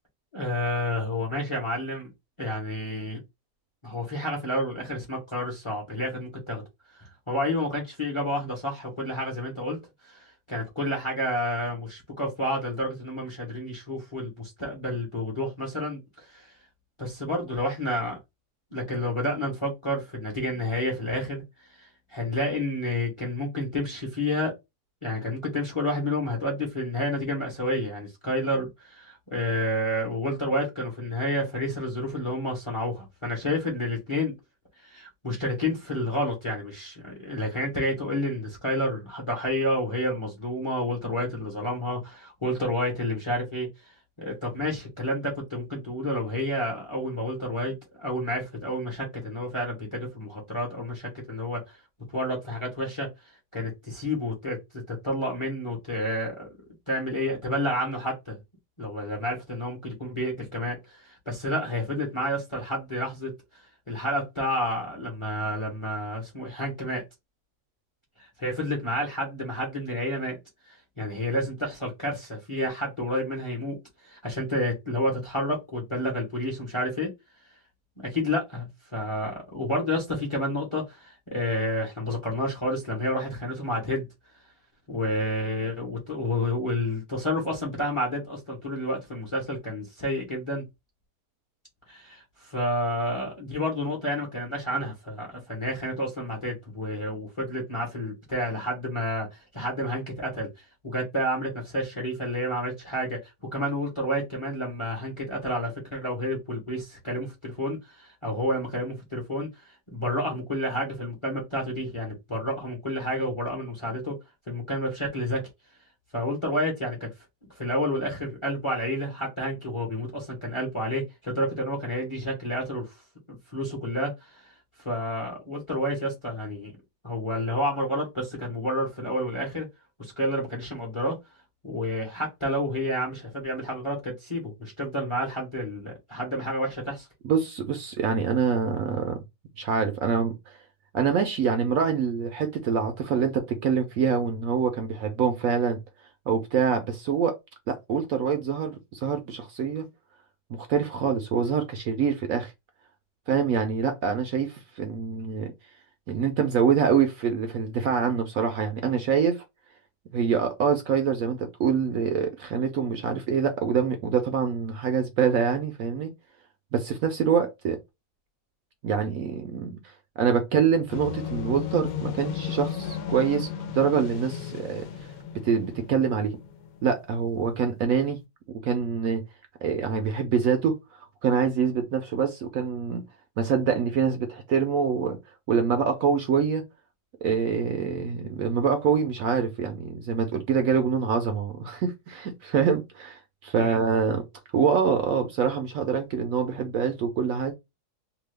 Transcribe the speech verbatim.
آه هو ماشي يا معلم يعني. هو في حاجة في الأول والآخر اسمها القرار الصعب اللي هي كانت ممكن تاخده. هو أيوة ما كانش فيه إجابة واحدة صح، وكل حاجة زي ما أنت قلت كانت كل حاجة مشبوكة في بعض لدرجة إن هم مش قادرين يشوفوا المستقبل بوضوح مثلا. بس برضه لو إحنا، لكن لو بدأنا نفكر في النتيجة النهائية في الآخر هنلاقي إن كان ممكن تمشي فيها. يعني كان ممكن تمشي كل واحد منهم هتؤدي في النهاية نتيجة مأساوية. يعني سكايلر آه، وولتر وايت كانوا في النهاية فريسة للظروف اللي هم صنعوها. فأنا شايف إن الاتنين مشتركين في الغلط. يعني مش لكن أنت جاي تقول لي إن سكايلر ضحية وهي المظلومة، وولتر وايت اللي ظلمها، وولتر وايت اللي مش عارف إيه. آه، طب ماشي، الكلام ده كنت ممكن تقوله لو هي أول ما وولتر وايت أول ما عرفت، أول ما شكت إن هو فعلا بيتاجر في المخدرات، أول ما شكت إن هو متورط في حاجات وحشة، كانت تسيبه ت- ت- تتطلق منه، ت- تعمل إيه، تبلغ عنه حتى لو لما عرفت ان هو ممكن يكون بيقتل كمان. بس لا، هي فضلت معايا يا اسطى لحد لحظه الحلقه بتاع لما لما اسمه إيه؟ هانك مات. فهي فضلت معاه لحد ما حد من العيله مات. يعني هي لازم تحصل كارثه فيها حد قريب منها يموت عشان ت- اللي هو تتحرك وتبلغ البوليس ومش عارف ايه. اكيد لا. ف وبرضه يا اسطى في كمان نقطه، آه، احنا ما ذكرناش خالص لما هي راحت خانته مع تيد و... وت- و... والتصرف اصلا بتاعها مع ديد اصلا طول الوقت في المسلسل كان سيء جدا. فدي برضو نقطة يعني ما اتكلمناش عنها. ف... فإن هي خانته أصلا مع تيد و... وفضلت معاه في البتاع لحد ما لحد ما هانك اتقتل. وجت بقى عملت نفسها الشريفة اللي هي ما عملتش حاجة. وكمان وولتر وايت كمان لما هانك اتقتل على فكرة، لو هرب والبوليس كلمه في التليفون، أو هو لما كلمه في التليفون برأها من كل حاجة في المكالمة بتاعته دي. يعني برأها من كل حاجة وبرأها من مساعدته في المكالمة بشكل ذكي. فولتر وايت يعني كان في الاول والاخر قلبه على العيله. حتى هانكي وهو بيموت اصلا كان قلبه عليه لدرجه ان هو كان هيدي شكل لقتله ف- فلوسه كلها. فولتر وايت يا اسطى يعني هو اللي هو عمل غلط بس كان مبرر في الاول والاخر. وسكايلر ما كانتش مقدراه. وحتى لو هي يا عم شايفاه بيعمل حاجه غلط كانت تسيبه، مش تفضل معاه لحد ال... لحد ما حاجه وحشه تحصل. بص بص يعني انا مش عارف. انا انا ماشي يعني مراعي ال- حتة العاطفة اللي انت بتتكلم فيها، وان هو كان بيحبهم فعلا او بتاع. بس هو لا، والتر وايت ظهر ظهر بشخصية مختلفة خالص. هو ظهر كشرير في الاخر، فاهم يعني؟ لا انا شايف ان ان انت مزودها قوي في ال- في الدفاع عنه بصراحة. يعني انا شايف هي اه سكايلر زي ما انت بتقول آه، خانته مش عارف ايه، لا وده وده طبعا حاجة زبالة يعني، فاهمني؟ بس في نفس الوقت يعني انا بتكلم في نقطة ان والتر ما كانش شخص كويس بالدرجة اللي الناس آه، بت- بتتكلم عليه. لا هو كان اناني، وكان آه، يعني بيحب ذاته، وكان عايز يثبت نفسه بس، وكان ما صدق ان في ناس بتحترمه. و- ولما بقى قوي شوية، آه، لما بقى قوي مش عارف يعني زي ما تقول كده جاله جنون عظمة. فاهم؟ فهو اه اه بصراحة مش هقدر انكر ان هو بيحب عيلته وكل حاجة.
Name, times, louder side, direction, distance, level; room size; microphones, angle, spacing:
voice 1, 0.3-2.1 2.4-3.2 3.8-6.6 7.3-9.8 10.0-16.5 17.0-18.2 18.7-21.4 21.8-24.5 25.0-34.3 34.8-43.7 44.2-51.8 52.1-53.1 53.5-56.5 56.9-58.4 58.8-63.3 63.9-67.0 68.2-70.4 70.7-73.8 74.0-77.1 78.0-84.1 84.9-90.6 91.9-99.3 99.5-100.5 100.8-103.2 103.5-109.5 109.9-114.2 114.5-115.4 116.1-117.1 117.6-122.8 123.3-124.4 124.8-126.7 127.0-129.7 130.0-131.2 131.6-137.1 193.6-193.8, left 1 dB, 25° left, 0.7 m, -30 dB
voice 2, 137.2-139.2 139.6-140.6 140.9-145.8 146.3-147.4 147.7-149.9 150.5-152.5 153.3-155.5 156.1-159.4 160.1-166.1 166.7-167.8 168.8-173.5 173.7-175.1 175.4-176.4 176.8-178.2 178.6-179.2 179.6-183.0 183.4-185.2 185.5-186.6 187.2-194.2 194.5-197.5, right 6 dB, 70° right, 0.9 m, -25 dB
sound 1, 170.9-177.8, left 9 dB, 70° left, 0.9 m, -35 dB
2.8 x 2.3 x 3.3 m
omnidirectional pair, 1.7 m